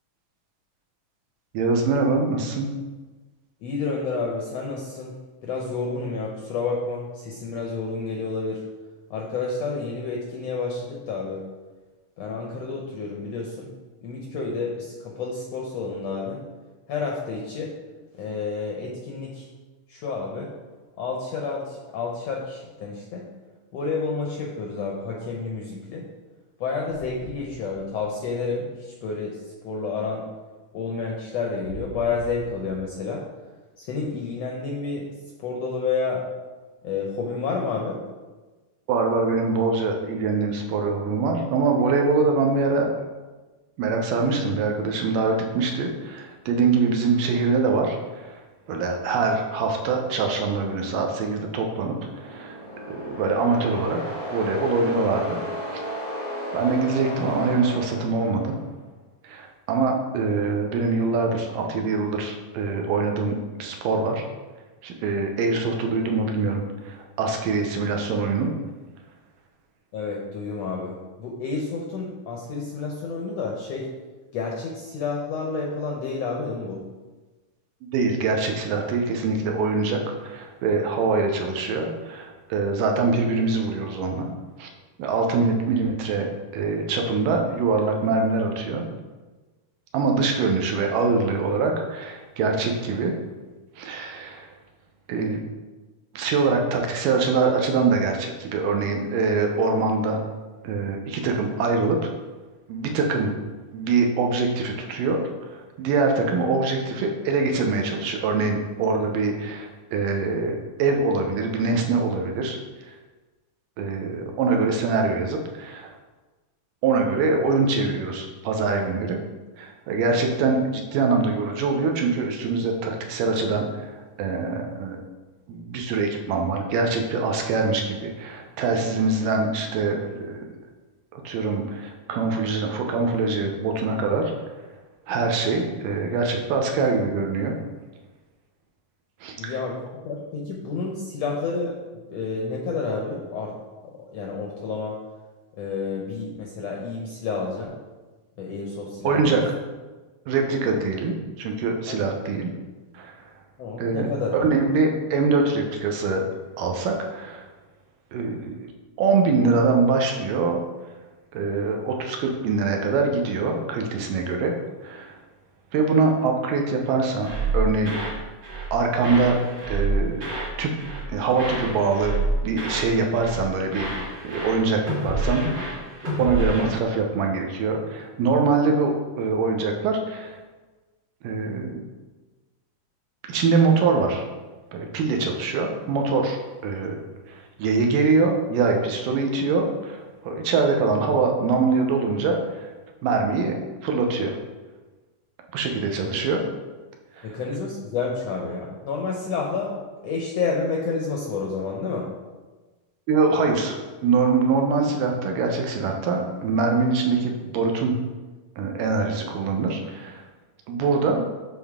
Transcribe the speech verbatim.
Yağız merhaba, nasılsın? İyidir Önder abi. Sen nasılsın? Biraz yorgunum ya. Kusura bakma. Sesim biraz yorgun geliyor olabilir. Arkadaşlarla yeni bir etkinliğe başladık da abi. Ben Ankara'da oturuyorum biliyorsun. Ümitköy'de biz kapalı spor salonunda abi. Her hafta içi eee, etkinlik şu abi. Altışar, alt- altışar kişilikten işte. Voleybol maçı yapıyoruz abi. Hakemli müzikli. Bayağı da zevkli geçiyor abi. Tavsiye ederim. Hiç böyle sporla aran olmayan kişiler de geliyor. Bayağı zevk alıyor mesela. Senin ilgilendiğin bir spor dalı veya e, hobin var mı abi? Var var benim bolca ilgilendiğim spor grubum var. Ama voleybola da ben bir ara merak sarmıştım. Bir arkadaşım davet etmişti. Dediğin gibi bizim şehirde de var. Böyle her hafta çarşamba günü saat sekizde toplanıp böyle amatör olarak voleybol oynuyorlardı. Ben de gidecektim ama henüz fırsatım olmadı. Ama e, benim yıllardır, altı yedi yıldır e, oynadığım bir spor var. E, Airsoft'u duydun mu bilmiyorum. Askeri simülasyon oyunu. Evet, duydum abi. Bu Airsoft'un askeri simülasyon oyunu da şey, gerçek silahlarla yapılan değil abi, değil mi bu? Değil, gerçek silah değil. Kesinlikle oyuncak ve havaya çalışıyor. Ee, zaten birbirimizi vuruyoruz onunla. Ve altı milimetre e, çapında yuvarlak mermiler atıyor. Ama dış görünüşü ve ağırlığı olarak gerçek gibi. Ee, Şey olarak taktiksel açıdan, açıdan da gerçek gibi. Örneğin e, ormanda e, iki takım ayrılıp bir takım bir objektifi tutuyor. Diğer takım o objektifi ele geçirmeye çalışıyor. Örneğin orada bir e, ev olabilir, bir nesne olabilir. E, Ona göre senaryo yazıp ona göre oyun çeviriyoruz pazar günleri. Ve gerçekten ciddi anlamda yorucu oluyor çünkü üstümüzde taktiksel açıdan e, bir sürü ekipman var. Gerçek bir askermiş gibi. Telsizimizden işte e, atıyorum kamuflajı, kamuflajı botuna kadar her şey e, gerçek bir asker gibi görünüyor. Ya peki bunun silahları e, ne kadar abi? Ar- yani ortalama e, bir mesela iyi bir silah alacaksın. E, Airsoft silah Oyuncak, diyoruz. replika diyelim. Çünkü silah değil. Tamam. Ne E, kadar abi? Örneğin bir M dört replikası alsak e, on bin liradan başlıyor. e, otuz kırk bin liraya kadar gidiyor kalitesine göre. Ve buna upgrade yaparsan, örneğin arkanda e, tüp, e, hava tüpü bağlı bir şey yaparsan, böyle bir e, oyuncak yaparsan, ona göre masraf yapman gerekiyor. Normalde bu e, oyuncaklar e, içinde motor var. Böyle pille çalışıyor. Motor e, yayı geriyor, yay pistonu itiyor. İçeride kalan hava namluya dolunca mermiyi fırlatıyor. Bu şekilde çalışıyor. Mekanizması güzelmiş abi ya. Normal silahla eşdeğer bir mekanizması var o zaman, değil mi? Yok, hayır. Norm- Normal silahta, gerçek silahta merminin içindeki barutun e, enerjisi kullanılır. Burada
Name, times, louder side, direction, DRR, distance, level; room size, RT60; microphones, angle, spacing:
voice 1, 1.5-2.7 38.9-42.9 43.8-48.4 48.7-52.6 52.9-55.4 56.5-58.6 59.2-64.2 64.8-68.5 77.8-84.3 84.6-84.7 85.0-88.8 89.9-93.1 93.8-94.5 95.1-95.4 96.1-100.2 100.6-102.1 102.7-103.4 103.7-105.2 105.5-112.6 113.8-115.9 116.8-119.2 119.6-123.9 124.2-125.0 125.5-130.4 131.1-134.3 135.1-137.5 139.2-139.6 149.0-149.4 150.3-152.5 152.9-153.2 153.8-156.2 156.6-157.5 158.1-158.7 159.0-160.6 161.3-164.6 164.8-165.2 165.7-168.2 168.7-169.4 169.7-170.2 170.6-170.7 171.1-172.2 172.4-173.9 174.2-175.8 176.2-180.4 181.2-181.7 183.3-184.2 184.7-187.0 187.3-192.7 193.0-193.6 193.8-194.4 195.5-196.4 197.2-197.3 203.1-207.9 208.6-210.2 210.7-211.2, right 4 dB, 80° right, 3 dB, 2.4 m, -23 dB
voice 2, 3.6-5.1 5.4-8.6 9.1-11.4 12.2-13.7 14.0-16.4 16.9-17.7 18.2-19.5 19.9-20.5 21.0-23.3 23.7-26.1 26.6-30.3 30.7-33.2 33.8-35.1 35.4-36.3 36.8-38.0 69.9-73.9 74.3-76.8 85.4-85.5 139.4-141.8 142.1-143.5 143.8-145.0 145.6-147.7 148.4-149.4 150.6-150.8 151.9-152.0 153.6-154.7 196.0-196.2 197.2-199.7 200.0-202.1, left 4 dB, 75° left, -1 dB, 1.5 m, -30 dB
sound 1, 26.9-28.7 31.6-32.7, right 1 dB, 60° right, 3.8 m, -42 dB
sound 2, 51.8-58.7, equal, 30° left, 0.6 m, -34 dB
State of Emergency, 167.2-168.2 168.4-168.7 169.0-170.5 170.8-171.1 171.3-172.9 173.1-173.4 173.7-176.7, right 2 dB, 45° right, 1.8 m, -28 dB
11.0 x 3.8 x 3.6 m, 1.3 s
omnidirectional pair, 3.8 m